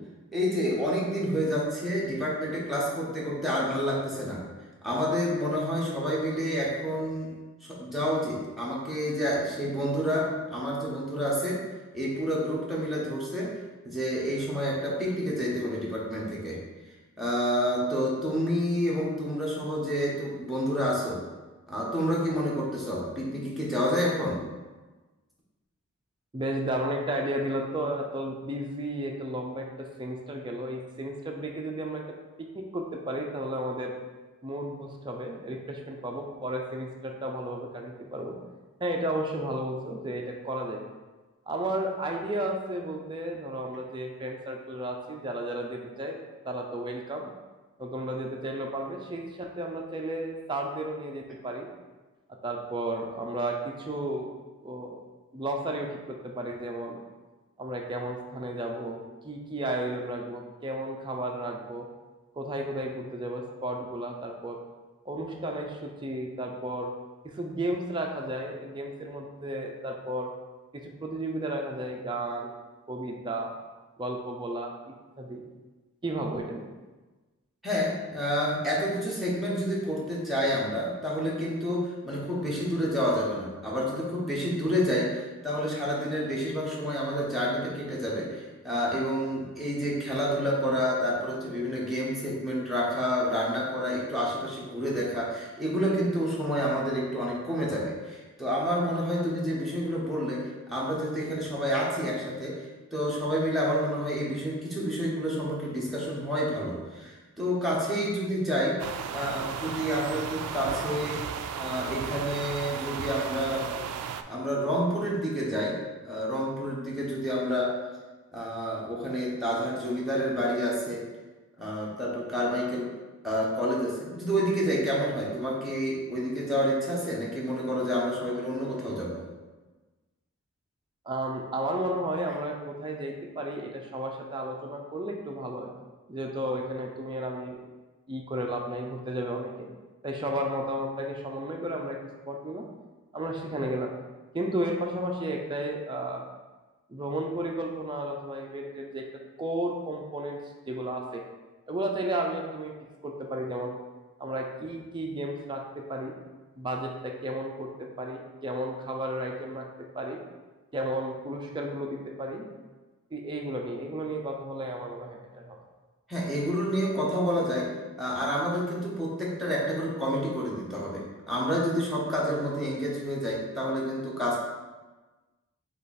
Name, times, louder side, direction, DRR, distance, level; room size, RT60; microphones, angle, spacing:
voice 1, 0.3-4.5 4.8-7.3 7.6-11.6 11.9-13.5 13.8-16.6 17.2-21.2 21.7-24.4 77.6-108.8 109.1-111.2 111.6-113.7 114.3-117.8 118.3-121.0 121.6-122.9 123.2-129.3 166.1-167.7 168.0-174.4, equal, ahead, -6 dB, 0.9 m, -29 dB
voice 2, 26.3-32.0 32.5-33.9 34.4-38.4 38.8-40.8 41.5-46.2 46.4-47.3 47.8-51.7 52.4-54.3 54.6-55.0 55.3-57.0 57.6-59.0 59.2-61.9 62.3-64.6 65.1-66.9 67.2-70.3 70.7-72.5 72.9-73.5 74.0-75.4 76.0-76.7 131.1-135.7 136.1-137.6 138.1-139.7 140.0-142.0 142.3-142.7 143.1-143.9 144.3-146.2 146.9-149.1 149.4-150.4 150.7-151.2 151.7-152.7 153.0-153.7 154.2-155.6 155.9-156.1 156.6-159.7 159.9-160.2 160.7-162.5 163.1-165.6, right 1 dB, 20° right, 1 dB, 0.4 m, -33 dB
sound 1, 108.8-114.2, right 7 dB, 90° right, 0.3 m, -35 dB
5.2 x 2.4 x 4.1 m, 1.2 s
head